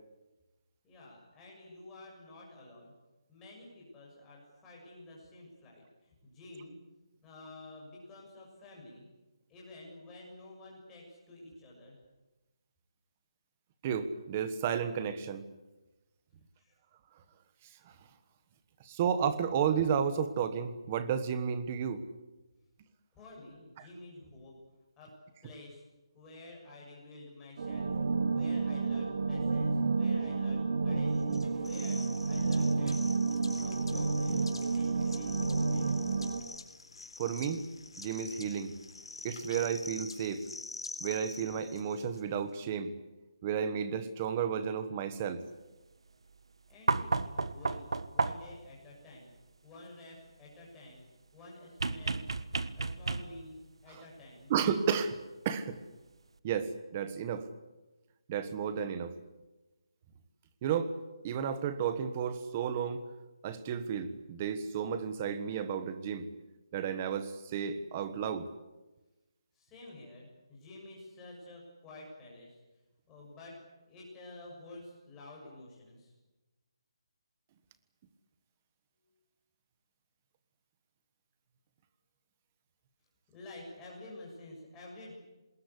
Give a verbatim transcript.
Yeah, and you are not alone. Many people are fighting the same fight. Gym uh, becomes a family even when no one takes to each other. True, there's silent connection. So, after all these hours of talking, what does gym mean to you? For me, gym is hope, a place where I rebuild myself, where I learn patience, where I learn courage, where I learn that no progress is really progress. For me, gym is healing. It's where I feel safe, where I feel my emotions without shame, where I meet the stronger version of myself. And we keep going one day at a time, one rep at a time, one small, a small win at a time. Yes, that's enough. That's more than enough. You know, even after talking for so long, I still feel there is so much inside me about the gym that I never say out loud. Same here, gym is such a quiet palace, uh, but it uh, holds loud emotions. Like every machines, every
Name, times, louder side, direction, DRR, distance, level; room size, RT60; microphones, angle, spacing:
voice 1, 0.8-2.9 3.3-6.8 7.2-9.1 9.5-12.0 16.6-16.8 23.1-24.5 25.0-25.1 25.4-25.8 26.1-27.9 28.3-33.1 33.5-34.4 34.7-36.0 46.7-49.3 49.6-51.0 51.3-54.5 69.5-72.6 73.1-73.6 73.8-76.1 79.0-79.1 83.3-85.1, left 2 dB, 10° left, -4 dB, 6.7 m, -50 dB
voice 2, 13.8-15.4 18.8-22.0 37.2-37.6 38.0-38.7 39.2-40.4 41.0-42.9 43.4-45.4 54.5-55.2 55.4-55.8 56.4-57.5 58.3-59.2 60.6-60.9 61.2-63.0 63.4-66.3 66.7-68.5, right 7 dB, 20° right, 12 dB, 1.3 m, -32 dB
sound 1, 27.6-36.4, right 4 dB, 40° right, 2.3 m, -30 dB
sound 2, 31.3-42.2, left 3 dB, 80° left, 3.6 m, -46 dB
sound 3, 46.9-48.6 51.8-53.6 55.1-55.2, right 3 dB, 75° right, 1.6 m, -32 dB
26.5 x 20.5 x 8.3 m, 1.1 s
hypercardioid pair, 175°, 3 cm